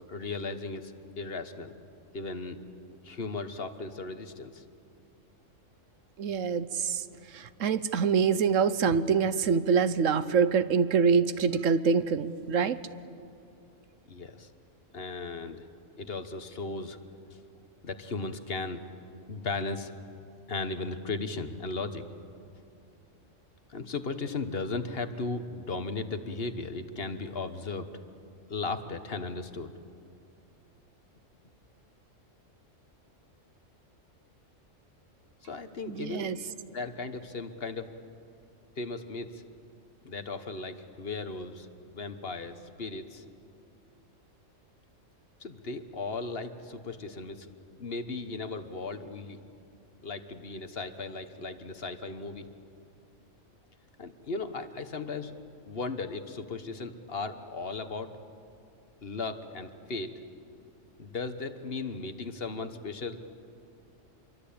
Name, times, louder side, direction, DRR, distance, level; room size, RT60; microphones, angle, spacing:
voice 1, 0.1-1.7 2.1-2.6 3.0-4.6 14.1-14.5 14.9-15.7 16.0-17.0 17.8-18.8 19.2-19.9 20.5-22.0 23.7-27.9 28.5-29.7 35.4-36.3 36.7-37.9 38.8-39.4 40.0-41.7 41.9-43.2 45.4-47.5 47.8-49.4 50.0-52.5 54.0-55.4 55.7-58.2 59.0-60.2 61.0-63.2, left 3 dB, 50° left, 9 dB, 1.4 m, -36 dB
voice 2, 6.2-7.0 7.3-12.8 35.9-36.4, right 6 dB, 80° right, 13 dB, 1.2 m, -25 dB
26.5 x 23.5 x 8.7 m, 2.5 s
omnidirectional pair, 1.3 m